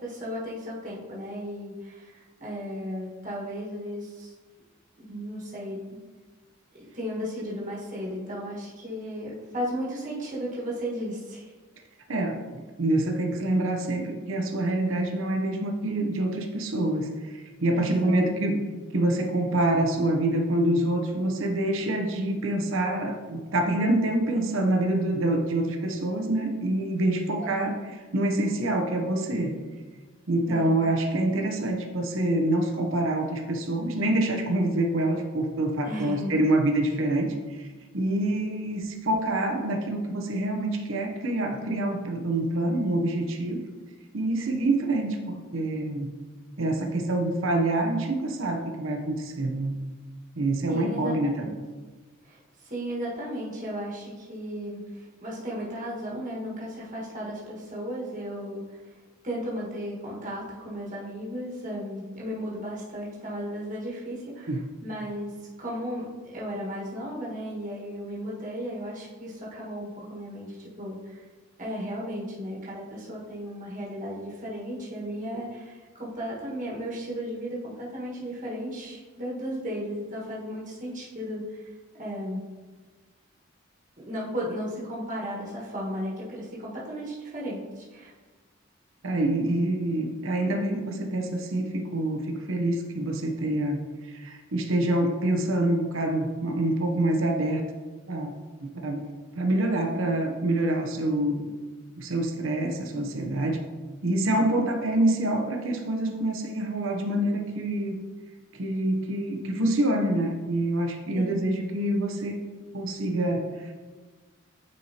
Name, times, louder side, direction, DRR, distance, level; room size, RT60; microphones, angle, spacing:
voice 1, 0.0-4.3 5.0-5.8 6.9-11.5 17.7-18.4 27.4-27.7 30.5-30.7 35.8-36.3 50.7-51.5 52.2-58.8 59.2-71.2 71.6-82.4 84.0-88.1 111.1-111.6, equal, 35° right, -6 dB, 1.4 m, -35 dB
voice 2, 12.1-18.6 18.9-27.8 28.1-29.6 30.3-37.7 37.9-43.6 44.1-46.1 46.6-49.8 50.4-51.5 64.5-64.7 89.0-97.6 98.1-98.3 98.6-99.1 99.3-101.5 102.0-103.6 104.0-108.0 108.5-112.4 112.7-113.7, right 1 dB, 70° right, 2 dB, 0.7 m, -26 dB
9.2 x 4.4 x 2.8 m, 1.3 s
head